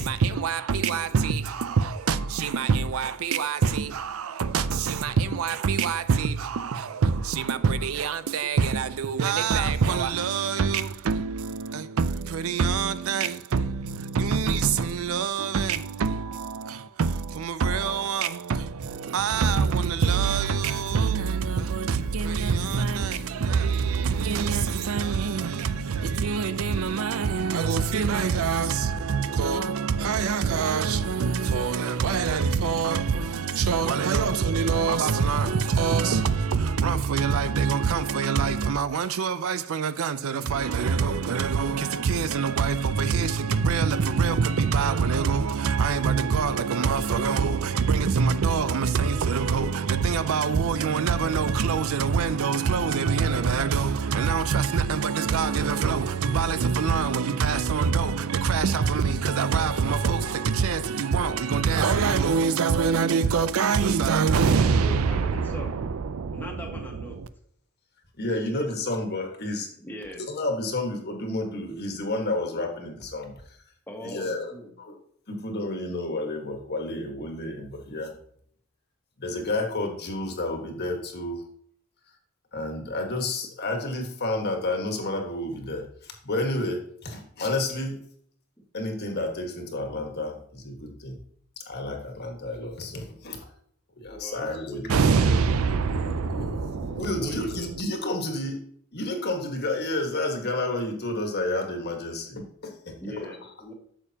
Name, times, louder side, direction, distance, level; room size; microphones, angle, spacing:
voice 1, 0.0-67.3 94.9-97.4, right 5 dB, 70° right, 0.4 m, -25 dB
voice 2, 64.7-65.8 66.3-67.1 69.8-70.2 73.9-74.8 94.1-95.4 97.2-97.7 103.0-103.7, equal, 10° left, 1.4 m, -40 dB
voice 3, 68.2-69.7 70.3-73.6 74.0-74.5 74.8-75.0 75.3-78.1 79.2-81.4 82.5-88.0 88.7-91.2 91.6-93.5 94.0-95.2 95.7-98.6 98.9-103.4, left 2 dB, 50° left, 1.5 m, -31 dB
8.7 x 6.9 x 2.8 m
head